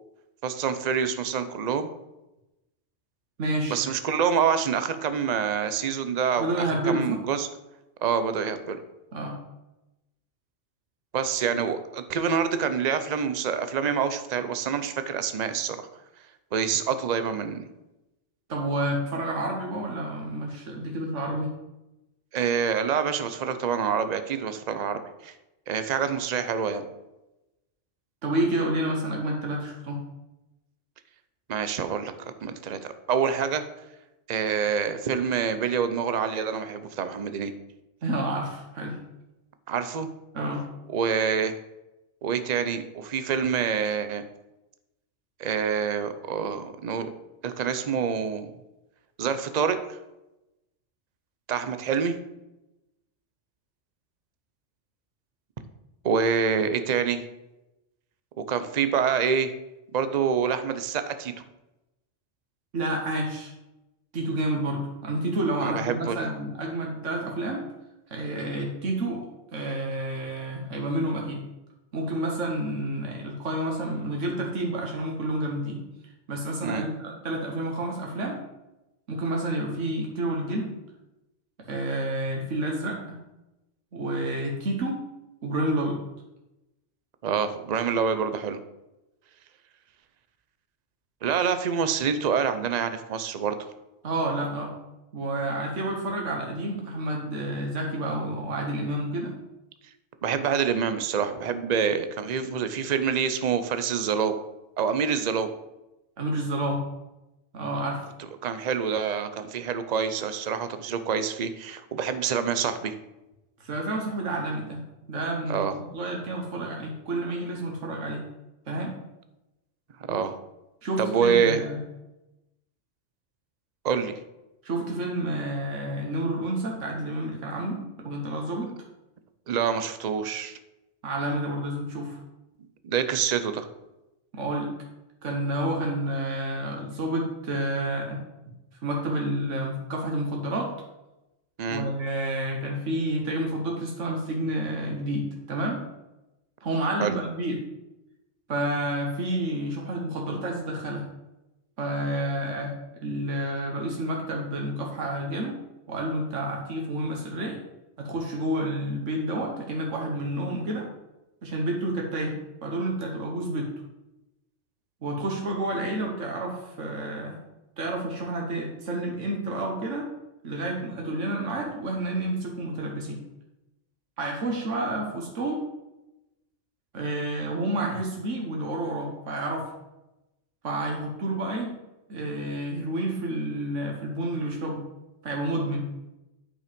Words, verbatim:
فاست اند فيريوس مثلا كلهم، بس ماشي. مش كلهم اه عشان اخر كام سيزون ده او بدأوا اخر يهبلوا كام صح؟ جزء. اه بدأوا يهبلوا. اه. بس يعني و- كيفن هارد كان ليه افلام مس... افلام ياما قوي شفتها له، بس انا مش فاكر اسماء الصراحه، بيسقطوا دايما مني. طب وبتتفرج على العربي بقى ولا مش قد كده في العربي؟ آه لا يا باشا، بتفرج طبعا على العربي، اكيد بتفرج على العربي. آه في حاجات مصريه حلوه يعني. طب ايه كده، قول لي مثلا اجمل ثلاثة شفتهم. ماشي اقول لك اكمل ثلاثه. اول حاجه آه فيلم بلية ودماغه العاليه، ده انا بحبه، بتاع محمد هنيدي. اه عارف، حلو. عارفه. اه. و... وايه تاني، وفي فيلم آه آه آه، نقول كان اسمه ظرف طارق، بتاع احمد حلمي. وايه تاني، وكان في بقى ايه برضو لاحمد السقا، تيتو. لا عاش. تيتو جامد برضه. انا تيتو لو انا هقول بحبه ال- مثلا اجمد ثلاث افلام، آه، تيتو آه، هيبقى منهم اكيد. ممكن مثلا القائمه مثلا من غير ترتيب بقى عشان هم كلهم جامدين. بس مثلا اجمد مم. ثلاث افلام وخمس افلام، ممكن مثلا يبقى في كيرة والجن، آه، الفيل الازرق، وتيتو، وابراهيم الابيض. اه ابراهيم الابيض برضه حلو. لا لا، في ممثلين تقال عندنا يعني في مصر برضه. اه لا اه. وعلى كده بتفرج على قديم احمد آه، زكي بقى وعادل امام وكده. بحب عادل امام الصراحه، بحب. كان في في فيلم ليه اسمه فارس الظلام او امير الظلام. امير الظلام. اه عارف. كنت كان حلو ده، كان فيه حلو كويس الصراحه، وتمثيله كويس فيه. وبحب سلام يا صاحبي. فاهم صاحبي، ده عالمي ده ده من وانا اه صغير كده بتفرج عليه، كل ما يجي لازم اتفرج عليه. فاهم. اه. شفت طب فيلم وقول لي. شفت فيلم آه، النمر الأنثى بتاع عادل إمام اللي كان عامله لما كان طلع ظابط. لا ما شفتهوش. عالمي ده برضه لازم تشوفه. ده ايه قصته ده؟ ما أقولك، كان هو كان آه، ظابط آه، في مكتب ال- مكافحة المخدرات. امم. وكان في تاجر مخدرات لسه طالع من السجن آه، جديد، تمام. هو معلم حلو. بقى كبير. ففي شبهة مخدرات عايز يدخلها. فرئيس المكتب المكافحة جاله وقال له انت هتيجي في مهمة سرية، هتخش جوه البيت دوت اكنك واحد منهم كده، عشان بنته اللي كانت تايهة، فدول انت هتبقى جوز بنته. وتخش بقى جوه العيلة وتعرف آه، تعرف الشحنة هتتسلم امتى بقى وكده، لغاية ما هتقول لنا الميعاد واحنا نمسكهم متلبسين. هيخش بقى في وسطهم، آه، وهم هيحسوا بيه ويدوروا وراه فهيعرفوا. فهيحطوا له بقى ايه، آه، هيروين في ال- في البن اللي بيشربه، فيبقى مدمن.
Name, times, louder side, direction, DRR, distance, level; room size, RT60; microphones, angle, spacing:
voice 1, 0.4-1.9 3.7-7.5 8.0-8.8 11.1-15.9 16.5-17.6 22.3-25.3 25.7-26.9 31.5-32.1 32.4-33.6 34.3-37.5 39.7-40.1 40.9-41.5 42.2-44.2 45.4-47.1 47.4-48.5 49.2-49.8 51.5-52.2 56.0-57.3 58.5-59.5 59.9-61.3 65.6-66.3 76.6-76.8 87.2-88.6 91.2-93.7 100.2-104.3 104.8-105.5 108.4-112.9 115.5-115.7 120.1-120.3 121.0-121.7 123.8-124.1 129.5-130.6 132.8-133.7 141.6-141.8 147.0-147.2, right 7 dB, 45° right, 10 dB, 0.7 m, -26 dB
voice 2, 3.4-3.8 6.4-7.2 9.1-9.4 18.5-21.5 28.2-30.0 38.0-39.0 40.3-40.7 62.7-63.5 64.1-67.6 68.1-69.2 69.5-71.4 71.9-75.8 76.3-78.4 79.1-80.7 81.7-83.2 83.9-85.0 85.4-86.0 94.0-94.8 95.1-99.3 106.2-106.8 107.5-108.1 113.6-114.8 115.1-118.3 118.7-118.9 120.8-121.8 124.6-128.7 131.0-132.2 134.3-134.7 135.2-138.2 138.8-140.7 141.7-145.8 146.6-147.6 148.5-151.1 151.8-155.6 155.9-157.6 158.0-160.9 161.4-162.4 162.6-163.7 165.0-167.4 167.8-170.1 170.4-173.2 174.2-175.6 176.9-179.7 180.6-181.7 182.1-184.8 185.2-185.9, right 1 dB, 80° right, 0 dB, 1.7 m, -29 dB
9.6 x 5.5 x 5.2 m, 0.95 s
omnidirectional pair, 1.2 m